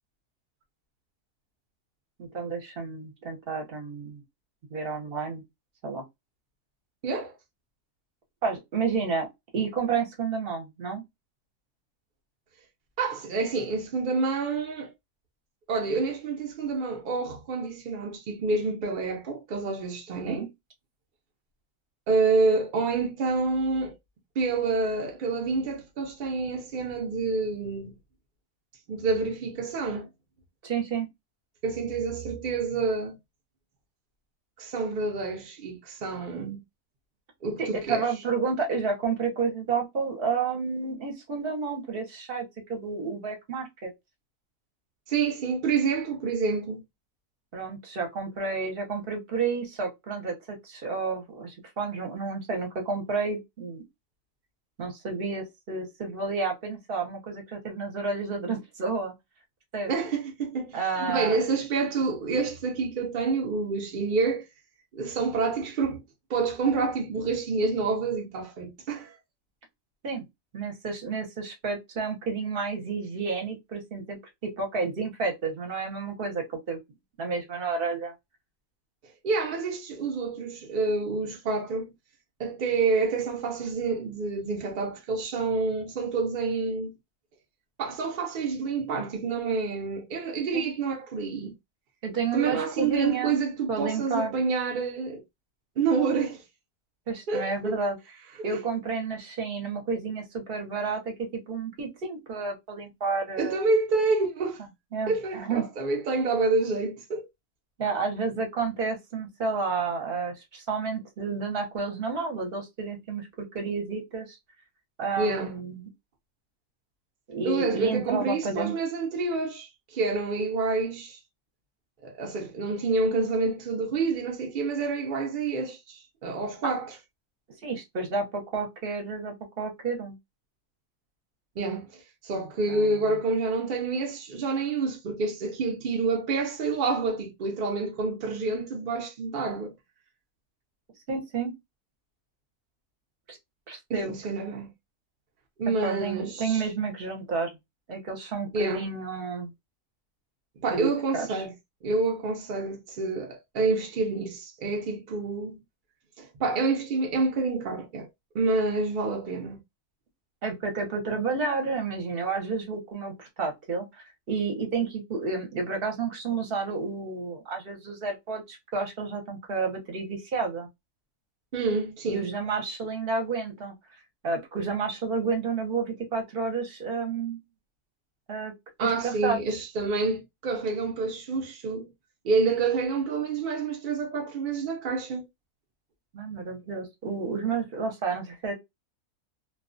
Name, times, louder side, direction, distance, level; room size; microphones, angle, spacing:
voice 1, 2.2-4.2 4.7-5.4 5.8-6.0 8.4-9.3 9.5-11.0 20.3-20.5 30.6-31.1 37.6-43.9 47.5-53.8 54.8-59.1 59.7-59.9 60.7-61.4 70.0-70.2 70.5-76.8 77.2-78.1 90.5-90.7 92.0-93.4 93.7-94.3 97.1-98.0 98.4-103.6 104.9-105.7 107.8-114.4 115.0-115.9 117.3-118.7 126.6-126.7 127.6-130.1 132.3-133.2 141.1-141.6 143.3-143.4 143.7-144.1 145.8-147.5 147.9-149.5 150.7-151.4 160.4-170.7 172.1-173.7 174.2-177.4 178.3-178.5 178.8-179.4 186.1-188.5, right 4 dB, 50° right, 0.8 m, -31 dB
voice 2, 13.0-14.9 15.7-20.5 22.1-23.9 24.4-27.9 28.9-30.1 31.6-33.2 34.6-36.6 37.4-38.1 45.1-46.8 59.9-64.5 64.9-66.0 66.3-69.2 79.2-81.9 82.4-87.0 87.8-91.5 92.3-95.2 95.8-96.4 97.3-97.8 103.4-104.6 105.1-107.3 115.2-115.5 117.4-121.2 122.0-126.9 131.6-139.7 143.9-144.7 145.6-146.6 148.5-148.8 150.6-151.5 151.8-155.6 156.2-158.1 158.3-159.6 171.5-172.3 178.8-181.9 182.2-185.2, right 4 dB, 70° right, 0.4 m, -28 dB
2.3 x 2.2 x 2.4 m
omnidirectional pair, 1.5 m